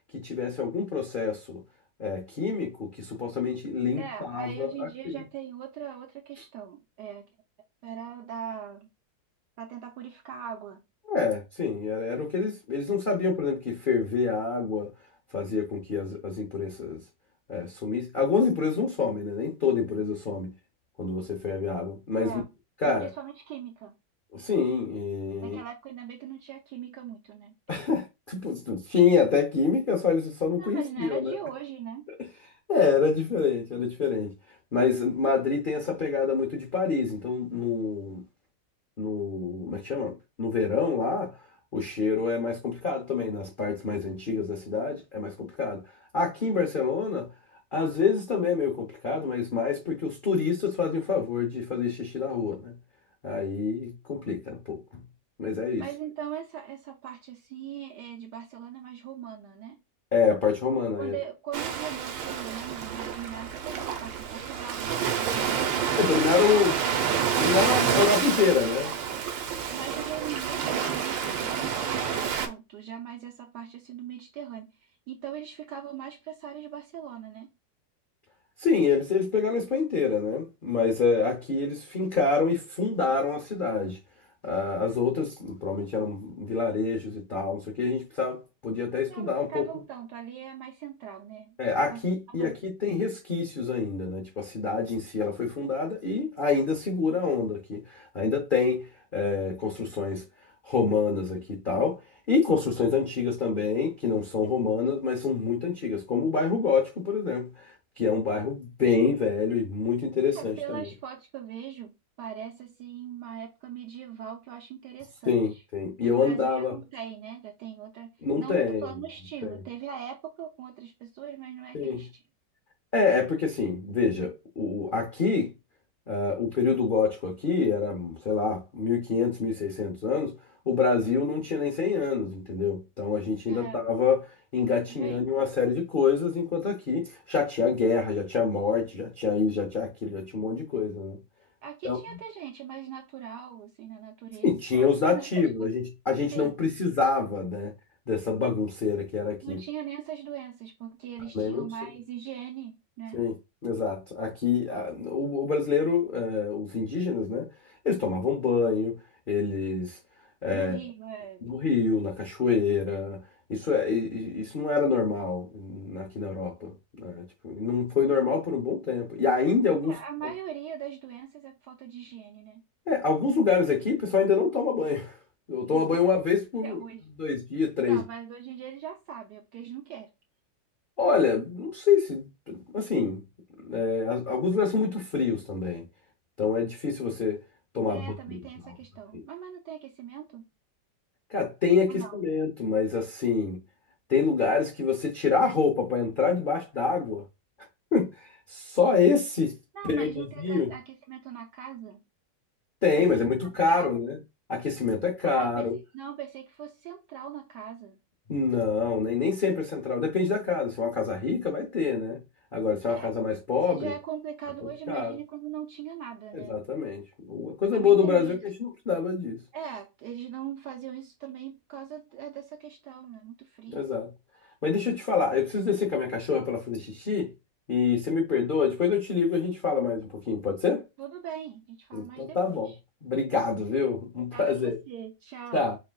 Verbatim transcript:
que tivesse algum processo é, químico que supostamente É, aí limpava hoje em dia já aquilo. tem outra, outra questão. É, que era da, para tentar purificar a água. É, sim, era era o que eles eles não sabiam, por exemplo, que ferver a água fazia com que as as impurezas, eh, sumissem. Algumas impurezas não somem, né, nem toda impureza some quando você ferve a água, mas, É, cara, principalmente química. sim, Naquela época ainda bem que não tinha química muito, né? tipo, tinha até química, só eles só não Não, mas não conheciam, era né. de hoje, né? É, era diferente, era diferente. Mas Madrid tem essa pegada muito de Paris, então no no como é que chama? No verão lá, o cheiro é mais complicado também, nas partes mais antigas da cidade é mais complicado. Aqui em Barcelona, às vezes também é meio complicado, mas mais porque os turistas fazem o favor de fazer xixi na rua, né? Aí complica um pouco. Mas é Mas isso. então essa, essa parte assim é de Barcelona é mais romana, né? É, a parte romana, Quando, é. eu- quando os romanos dominaram, dominaram toda essa parte de Portugal, né? É, dominaram, dominaram a Europa inteira, né? Mas eu não chegaram nesse ponto, já mais essa parte assim do Mediterrâneo. Então eles ficavam mais para essa área de Barcelona, né? Sim, eles, eles pegaram a Espanha inteira, né? Mas é, aqui eles fincaram e fundaram a cidade. Ah, as outras provavelmente eram vilarejos e tal, não sei o que, a gente precisava, podia até Não, não estudar um ficavam pouco. tanto, ali é mais central, né? É, Mas aqui e ficavam. aqui tem resquícios ainda, né? Tipo, a cidade em si ela foi fundada e ainda segura a onda aqui. Ainda tem é, construções romanas aqui e tal, e construções antigas também, que não são romanas, mas são muito antigas, como o bairro Gótico, por exemplo, que é um bairro bem velho e muito É, interessante pelas também. fotos que eu vejo, parece assim uma época medieval que eu acho Sim, interessante. sim. E No eu Brasil já não andava. tem, né? Já tem outra. Não Não tô tem, falando no não estilo. tem. Teve a época com outras pessoas, mas não é aquele Sim. estilo. É, é porque assim, veja, o, aqui, ah, o período gótico aqui era, sei lá, mil e quinhentos, mil e seiscentos anos, o Brasil não tinha nem cem anos, entendeu? Então a gente ainda É, estava engatinhando em bem. uma série de coisas, enquanto aqui já tinha guerra, já tinha morte, já tinha isso, já tinha aquilo, já tinha um monte de coisa, né? Aqui Então, tinha até gente mais natural, assim, na sim, natureza e tinha tal. os Não tinha essas nativos, a coisas. gente, a gente não É, precisava, né, dessa bagunceira que era não aqui. tinha nem essas doenças, porque eles Também tinham não tinha. mais higiene, né? Sim, exato. Aqui, a- o, o brasileiro, é, os indígenas, né? Eles tomavam banho, eles No é, Rio, é, no rio, na cachoeira. Isso é, i- i- isso não era normal aqui na Europa, né? Tipo, não foi normal por um bom tempo. E ainda em é, alguns, a maioria das doenças é por falta de higiene, né? é, alguns lugares aqui, o pessoal ainda não toma banho. Eu tomo banho uma vez Até por hoje. dois dias, Não, três. mas hoje em dia eles já sabem, é porque eles não querem. Olha, não sei se, assim, é, a- alguns lugares são muito frios também, então é difícil você tomar É, banho também e tem essa tal. questão. Mas, mas não tem aquecimento? Cara, tem Ou não? aquecimento, mas assim, tem lugares que você tirar a roupa para entrar debaixo d'água, só esse Não, mas não tem aque- períodozinho aquecimento na casa? tem, mas é muito caro, Ah, né? Aquecimento é ah, caro. pensei, não, pensei que fosse central na casa. Não, nem, nem sempre é central, depende da casa. Se é uma casa rica, vai ter, né? Agora, se é uma É, casa mais se já é pobre, é complicado hoje, imagine complicado. quando não tinha nada, né? Exatamente. A coisa boa Também do tem Brasil é que a gente isso. não precisava disso. É, eles não faziam isso também por causa é, dessa questão, né? Muito frio. Exato. Mas deixa eu te falar, eu preciso descer com a minha cachorra para ela fazer xixi, e você me perdoa, depois eu te ligo e a gente fala mais um pouquinho, pode ser? Tudo bem, a gente fala mais Então tá bom. depois. Obrigado, viu? Um Obrigada a prazer. você. Tchau. Tchau.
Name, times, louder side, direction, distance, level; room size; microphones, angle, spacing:
voice 1, 0.1-1.6 2.0-5.2 11.1-14.9 15.3-17.0 17.5-20.5 21.0-22.4 22.8-23.1 24.3-25.6 27.7-31.4 32.7-34.3 34.7-38.2 39.0-41.4 41.7-45.8 46.1-47.3 47.7-52.7 53.2-55.0 55.4-55.8 60.1-61.1 66.0-66.7 67.4-68.9 78.6-84.0 84.4-89.7 91.6-100.2 100.6-102.0 102.3-110.8 115.3-116.8 118.2-118.9 119.4-119.6 121.7-122.0 122.9-125.5 126.1-130.3 130.7-134.3 134.5-141.2 141.8-142.0 144.4-147.7 148.1-149.6 151.3-151.9 153.1-153.3 153.6-157.5 157.8-159.0 159.3-160.0 160.4-160.8 161.4-163.2 163.5-169.9 172.9-175.2 175.5-176.8 177.2-178.0 181.0-183.2 183.7-185.8 186.4-187.4 187.7-188.7 189.1-189.2 191.3-193.6 194.1-197.2 197.9-199.5 199.8-200.7 202.8-204.2 204.5-205.7 208.3-212.2 212.5-213.9 214.9-215.1 216.3-219.4 223.7-224.1 224.6-227.3 227.7-230.8 231.9-232.7 233.0-234.8 235.5-235.8, left 5 dB, 75° left, 0.4 m, -26 dB
voice 2, 4.0-7.3 7.8-8.9 9.6-10.8 22.2-22.5 22.9-23.9 25.4-27.8 30.6-32.1 55.8-59.8 61.0-65.6 66.0-66.9 67.6-68.2 68.6-69.3 69.7-74.7 75.1-77.5 89.1-91.6 91.9-92.0 92.3-92.6 110.3-115.6 116.0-122.1 133.5-133.9 134.9-135.3 141.6-145.7 146.3-146.5 149.4-153.2 160.5-161.4 169.8-172.6 175.6-175.9 176.6-177.0 177.9-180.1 187.9-190.4 191.9-192.2 199.7-202.0 202.9-203.3 203.6-204.0 205.2-205.7 205.9-208.0 212.9-213.1 213.7-216.7 217.7-218.4 219.5-223.9 231.0-232.8 234.3-235.7, right 10 dB, 75° right, 1.1 m, -40 dB
Ocean, 61.5-72.5, right 8 dB, 90° right, 1.4 m, -28 dB
4.6 x 3.6 x 2.2 m
omnidirectional pair, 2.0 m